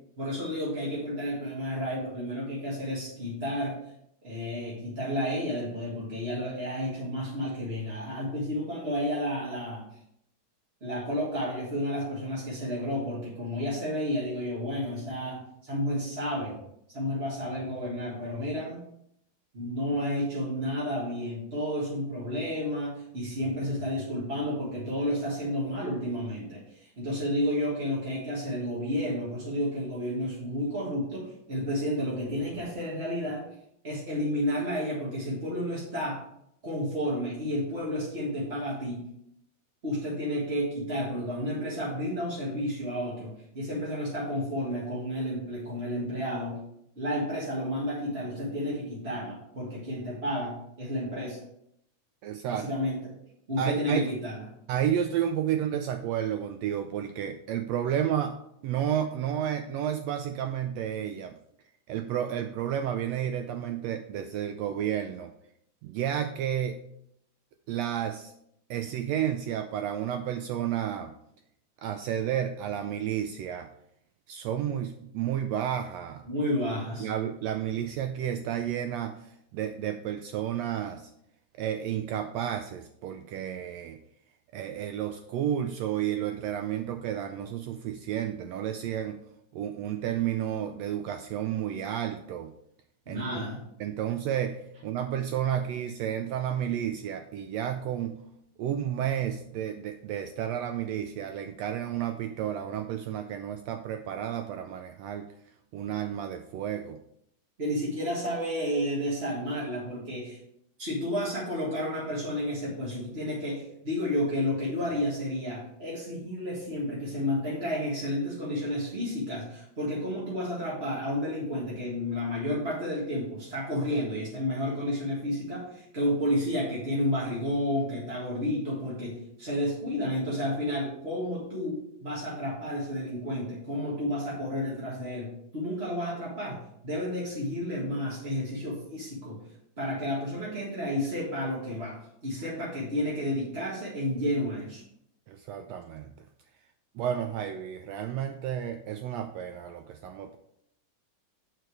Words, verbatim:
Por eso digo que hay que cortar el problema de raíz. Lo primero que hay que hacer es quitar, eh, quitarla a ella del poder, porque ella lo ella ha hecho más mal que bien. A- Al principio, cuando a ella la, la, la colocaron, yo fui una de las personas que celebró, porque como ella se veía, digo yo, bueno, esa, esa mujer sabe, esa mujer va a saber gobernar, pero mira, no ha hecho nada bien, todo es un problema y siempre se está disculpando porque todo lo está haciendo mal últimamente. Entonces digo yo que lo que hay que hacer el gobierno, por eso digo que el gobierno es muy corrupto, el presidente lo que tiene que hacer en realidad es eliminarla a ella, porque si el pueblo no está conforme y el pueblo es quien te paga a ti, usted tiene que quitar, porque cuando una empresa brinda un servicio a otro y esa empresa no está conforme con el, emple- con el empleado, la empresa lo manda a quitar, usted tiene que quitarla, porque quien te paga es la empresa, Exacto. básicamente. Usted Ahí, tiene que ahí, quitarla. ahí yo estoy un poquito en desacuerdo contigo porque el problema no, no es, no es básicamente ella. El, pro- el problema viene directamente desde el gobierno, ya que las exigencias para una persona acceder a la milicia son muy, muy bajas. Muy bajas. La, la milicia aquí está llena de, de personas eh, incapaces porque eh, eh, los cursos y los entrenamientos que dan no son suficientes, no le siguen un, un término de educación muy alto. Ento- Nada. Entonces, una persona aquí se entra a la milicia y ya con un mes de, de- de estar a la milicia le encargan una pistola a una persona que no está preparada para manejar un arma de fuego. Que ni siquiera sabe desarmarla, porque si tú vas a colocar a una persona en ese puesto, tú tienes que, digo yo, que lo que yo haría sería exigirle siempre que se mantenga en excelentes condiciones físicas, porque ¿cómo tú vas a atrapar a un delincuente que la mayor parte del tiempo está corriendo y está en mejor condiciones físicas que un policía que tiene un barrigón, que está gordito, porque se descuidan? Entonces, al final, ¿cómo tú vas a atrapar a ese delincuente? ¿Cómo tú vas a correr detrás de él? Tú nunca lo vas a atrapar. Deben de exigirle más ejercicio físico para que la persona que entre ahí sepa a lo que va y sepa que tiene que dedicarse en lleno a eso. Exactamente. Bueno, Javi, realmente es una pena lo que estamos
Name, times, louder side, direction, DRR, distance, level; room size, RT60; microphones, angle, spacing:
voice 1, 0.2-3.8 4.2-9.8 10.8-16.6 16.9-18.8 19.5-33.4 33.8-36.2 36.6-39.0 39.8-46.6 47.0-51.4 52.5-53.1 53.5-54.4 76.2-77.1 93.0-93.6 107.6-110.4 110.8-139.4 139.8-144.8, equal, 30° right, -6 dB, 1.2 m, -31 dB
voice 2, 52.2-52.7 53.6-54.1 54.7-58.4 58.6-61.3 61.9-65.3 65.8-66.8 67.7-68.3 68.7-71.1 71.8-73.7 74.3-76.2 77.0-81.1 81.6-84.0 84.5-89.2 89.5-92.5 93.1-93.4 93.8-98.2 98.6-105.3 105.7-107.0 145.3-146.1 147.0-150.4, right 10 dB, 85° right, 6 dB, 1.5 m, -31 dB
7.8 x 5.0 x 4.6 m, 0.75 s
omnidirectional pair, 3.5 m